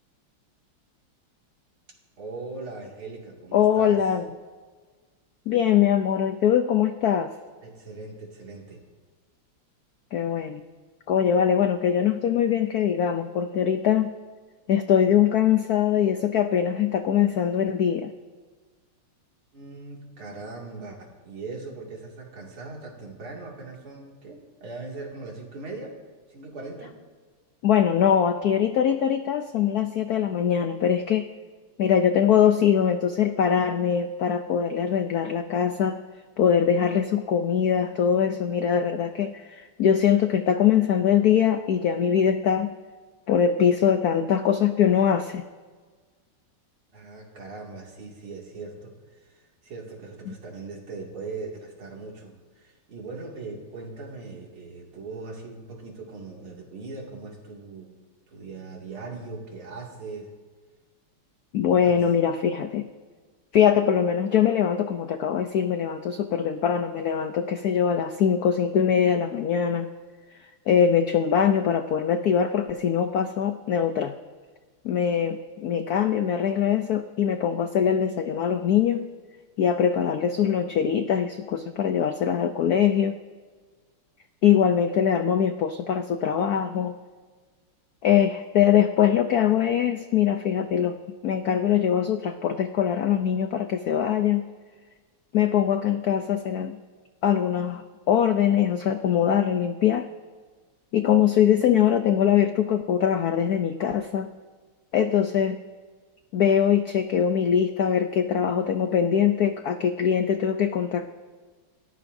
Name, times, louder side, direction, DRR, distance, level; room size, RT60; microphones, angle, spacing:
voice 1, 2.2-4.1 7.6-8.8 19.5-25.9 26.3-27.0 46.9-57.9 58.3-60.3 61.8-62.0, right 3 dB, 70° right, -1 dB, 3.3 m, -40 dB
voice 2, 3.5-4.3 5.5-7.3 10.1-10.6 11.1-14.1 14.7-18.1 27.6-31.3 31.8-36.0 36.4-42.7 43.3-45.4 50.3-50.4 61.5-62.9 63.5-69.9 70.7-74.2 74.8-79.1 79.6-83.2 84.4-87.0 88.0-94.4 95.3-96.8 97.2-100.1 100.9-104.3 104.9-105.6 106.3-111.1, left 8 dB, 90° left, 8 dB, 0.8 m, -22 dB
28.5 x 13.5 x 2.7 m, 1.4 s
omnidirectional pair, 2.4 m